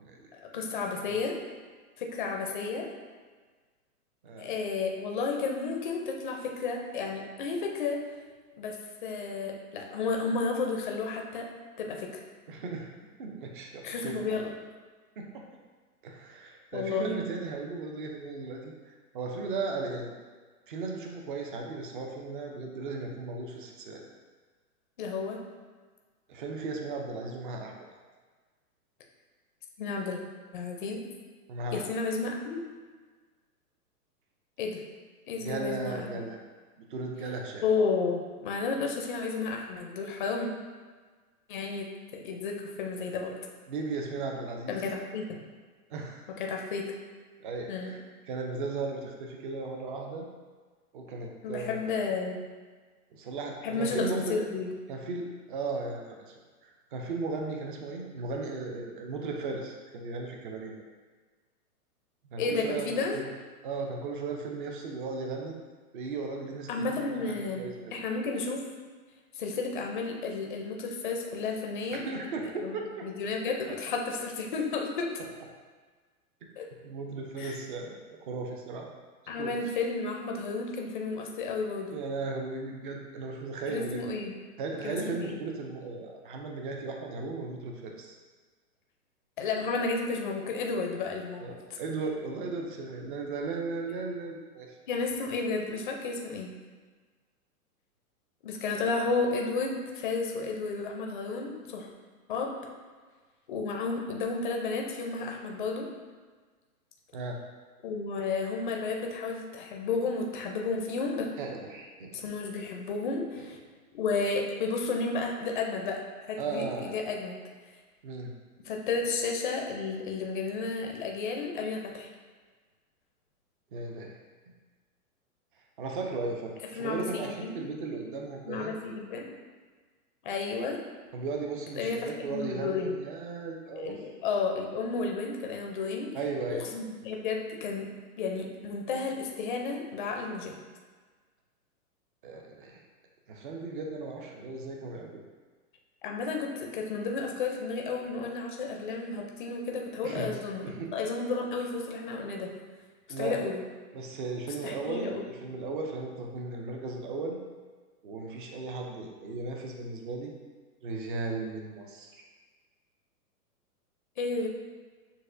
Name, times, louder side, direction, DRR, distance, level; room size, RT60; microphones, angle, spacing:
voice 1, 0.4-1.4 2.0-2.9 4.4-8.0 8.6-11.5 11.8-12.2 13.8-14.5 16.7-17.2 25.0-25.4 29.8-30.2 30.5-31.0 31.7-32.6 34.6-34.8 35.3-36.0 37.6-40.5 41.5-43.3 44.7-45.4 46.4-47.0 47.7-47.9 51.4-52.4 53.6-54.7 62.4-63.2 66.7-67.6 67.9-68.6 69.4-72.0 72.6-75.1 76.6-76.7 77.4-77.6 79.3-82.0 83.7-84.3 84.8-85.4 89.4-91.6 94.9-96.5 98.4-101.9 102.3-102.5 103.5-105.9 107.8-111.3 112.1-113.6 113.9-116.0 116.3-117.4 118.6-122.1 126.8-127.5 128.4-129.3 130.2-130.8 131.8-133.0 133.8-136.1 136.5-140.6 146.0-152.5 153.2-153.6 154.6-155.2 164.2-164.5, left 4 dB, 35° left, 1 dB, 0.4 m, -32 dB
voice 2, 12.5-12.9 13.2-14.4 15.2-15.4 16.0-20.1 20.7-24.0 26.3-27.8 31.5-31.8 35.4-36.4 36.8-37.6 43.7-44.8 45.9-46.2 47.4-48.0 48.3-50.2 50.9-52.0 53.1-54.4 54.9-56.3 56.6-60.8 62.3-63.3 63.6-65.6 65.9-68.0 71.9-73.1 76.8-78.9 79.4-79.6 81.9-84.0 84.6-88.1 91.4-94.8 107.1-107.4 111.4-112.2 113.4-113.5 116.4-117.0 118.0-118.3 123.7-124.2 125.8-128.7 131.1-134.0 136.1-136.7 142.2-142.8 143.3-145.2 150.0-150.3 150.6-150.9 153.1-153.4 153.9-157.4 158.0-160.3 160.8-162.2, right 3 dB, 35° right, 1 dB, 0.4 m, -36 dB
6.5 x 2.4 x 2.5 m, 1.4 s
hypercardioid pair, 150°, 45 cm